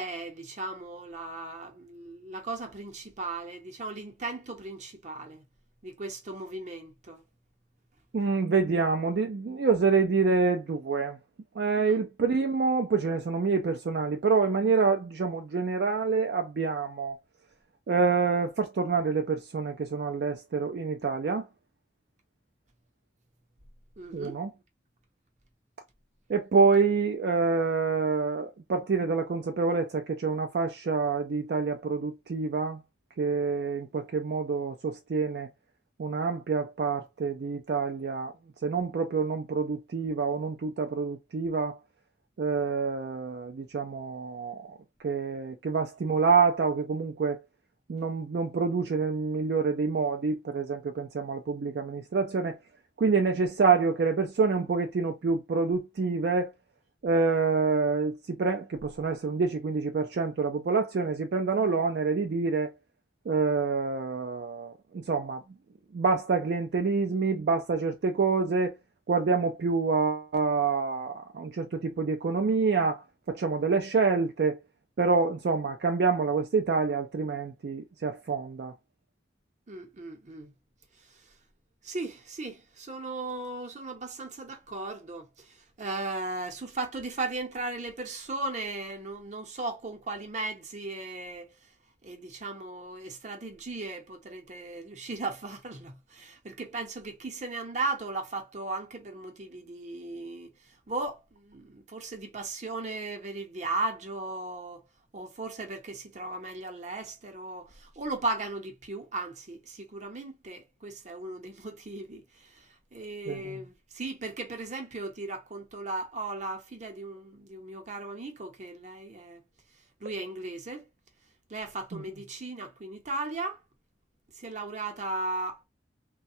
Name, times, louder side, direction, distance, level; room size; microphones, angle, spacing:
voice 1, 0.0-5.4 5.8-7.2 11.8-12.1 24.0-24.4 79.7-80.5 81.0-81.3 81.8-91.7 92.0-104.8 105.1-119.4 120.0-120.9 121.5-123.6 124.3-125.6, right 2 dB, 40° right, 0.7 m, -37 dB
voice 2, 8.1-11.2 11.6-17.2 17.9-21.5 24.1-24.5 26.3-32.8 33.2-35.5 36.0-38.3 38.6-41.8 42.4-44.8 45.0-47.4 47.9-52.6 53.0-56.5 57.0-62.7 63.3-65.4 65.9-68.7 69.1-74.6 75.0-78.7 113.3-113.4 121.9-122.0, right 4 dB, 60° right, 0.4 m, -27 dB
3.1 x 2.2 x 2.7 m
head